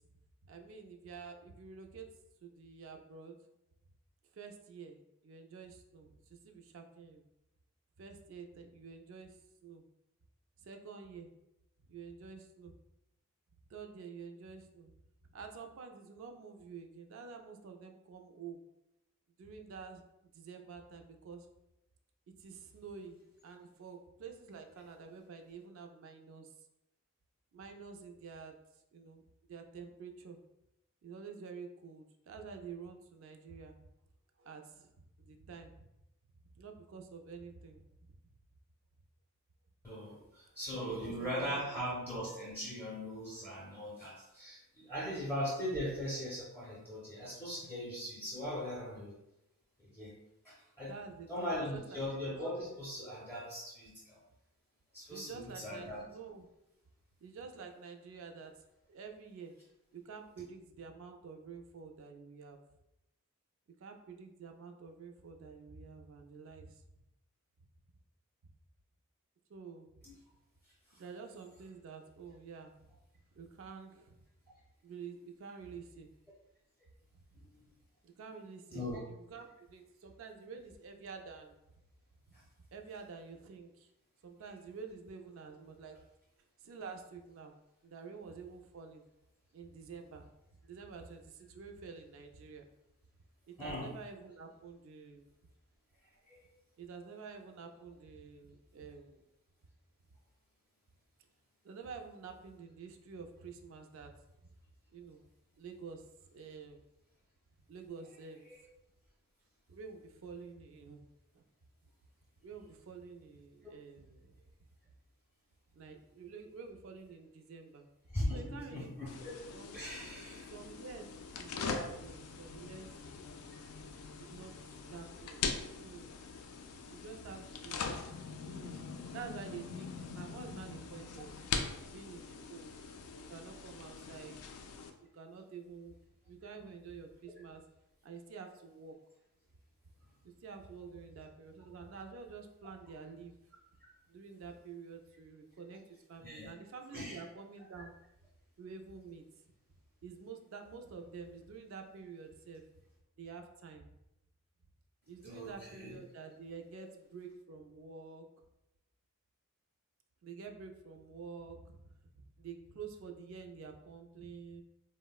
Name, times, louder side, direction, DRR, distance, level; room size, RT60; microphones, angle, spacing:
voice 1, 0.4-2.1 2.4-3.4 4.3-7.2 8.0-9.8 10.6-11.3 11.9-12.7 13.7-14.9 15.3-18.6 19.4-20.0 20.3-21.5 22.4-26.5 27.5-28.6 28.9-29.2 29.5-30.4 31.0-33.8 34.4-34.9 35.2-35.7 36.6-37.8 40.7-41.8 50.9-52.0 55.1-56.5 57.2-58.6 58.9-59.5 59.9-62.6 63.8-66.8 69.5-69.9 71.0-72.9 73.4-74.2 74.8-76.1 78.0-81.6 82.7-83.9 84.2-86.0 86.6-87.5 87.8-89.0 89.5-90.3 90.6-92.6 93.6-95.3 96.8-99.2 101.6-104.1 104.9-105.2 105.6-106.8 107.7-108.5 109.7-111.0 111.3-111.4 112.4-114.4 115.7-117.9 118.3-118.9 119.5-119.8 120.5-121.1 121.4-122.9 124.2-124.5 124.9-126.2 126.7-128.0 128.4-128.8 129.1-131.4 131.9-132.8 133.3-134.4 135.1-136.0 136.3-137.6 138.0-139.0 140.2-143.4 144.1-145.8 146.1-147.9 148.6-149.2 150.0-152.6 153.2-153.9 155.1-158.3 160.2-164.6, right 5 dB, 65° right, 4 dB, 0.3 m, -49 dB
voice 2, 39.8-49.1 49.8-50.1 50.4-50.9 51.3-54.2 54.9-56.0 70.0-70.1 77.3-77.6 78.7-79.0 93.6-93.9 96.3-96.4 108.5-108.6 118.1-119.3 119.7-120.5 121.7-121.9 146.2-146.5 146.9-147.2 155.2-156.0, equal, 10° left, -6 dB, 0.5 m, -39 dB
sound 1, 119.1-134.9, left 5 dB, 90° left, 0.3 m, -42 dB
3.5 x 2.0 x 2.3 m, 0.88 s
head